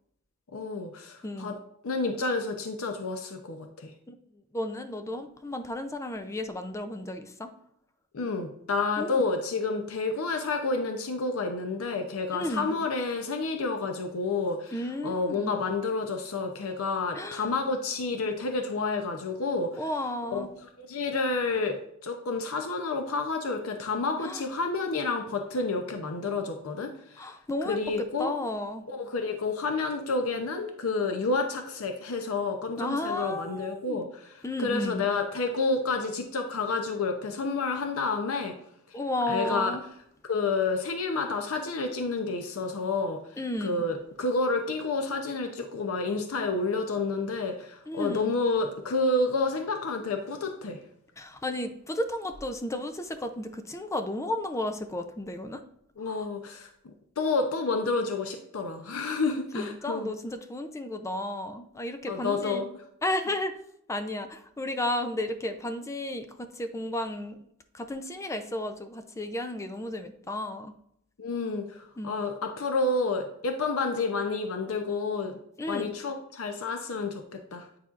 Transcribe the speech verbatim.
어, 음. 받는 입장에서 진짜 좋았을 것 같아. 너는? 너도 한번 다른 사람을 위해서 만들어 본 적 있어? 응, 음. 나도 지금 대구에 살고 있는 친구가 있는데 걔가 음. 삼월에 생일이어가지고 어, 뭔가 음. 만들어줬어. 걔가 다마고치를 되게 좋아해가지고 어, 우와. 반지를 조금 사선으로 파가지고 이렇게 다마고치 화면이랑 버튼 이렇게 만들어줬거든? 너무 예뻤겠다. 그리고 어, 그리고 화면 쪽에는 그 유화착색 해서 검정색으로 아. 만들고 음, 그래서 음. 내가 대구까지 직접 가가지고 이렇게 선물한 다음에 우와. 애가 그 생일마다 사진을 찍는 게 있어서 음. 그 그거를 끼고 사진을 찍고 막 인스타에 올려줬는데 어, 음. 너무 그거 생각하면 되게 뿌듯해. 아니, 뿌듯한 것도 진짜 뿌듯했을 것 같은데 그 친구가 너무 감동 받았을 것 같은데, 이거는? 어, 또, 또 만들어주고 싶더라. 진짜? 너 진짜 좋은 친구다. 아, 이렇게 어, 반지. 너도. 아니야. 우리가 근데 이렇게 반지 같이 공부한 같은 취미가 있어가지고 같이 얘기하는 게 너무 재밌다. 음, 음. 어, 앞으로 예쁜 반지 많이 만들고 많이 음. 추억 잘 쌓았으면 좋겠다.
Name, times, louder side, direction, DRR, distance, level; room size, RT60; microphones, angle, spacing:
voice 1, 0.5-1.5 1.8-3.9 8.1-14.8 15.0-19.8 20.3-20.5 20.8-27.3 27.7-28.3 28.9-34.1 34.6-38.6 39.3-39.8 40.2-43.2 43.6-50.8 56.0-56.7 57.2-60.1 62.1-62.7 71.2-75.3 75.7-77.7, left 3 dB, 75° left, 5 dB, 0.6 m, -29 dB
voice 2, 4.5-7.5 9.0-9.2 12.3-12.8 14.7-15.6 17.1-17.5 19.8-20.5 24.2-24.4 27.2-28.9 32.8-34.0 34.4-35.1 38.9-39.8 43.4-43.8 47.9-48.4 51.2-55.6 56.0-56.3 59.1-59.2 59.5-62.6 63.0-63.6 63.9-67.4 67.7-70.7 72.0-72.1 75.6-75.9, left 1 dB, 15° left, 8 dB, 0.4 m, -33 dB
9.4 x 4.3 x 2.4 m, 0.74 s
head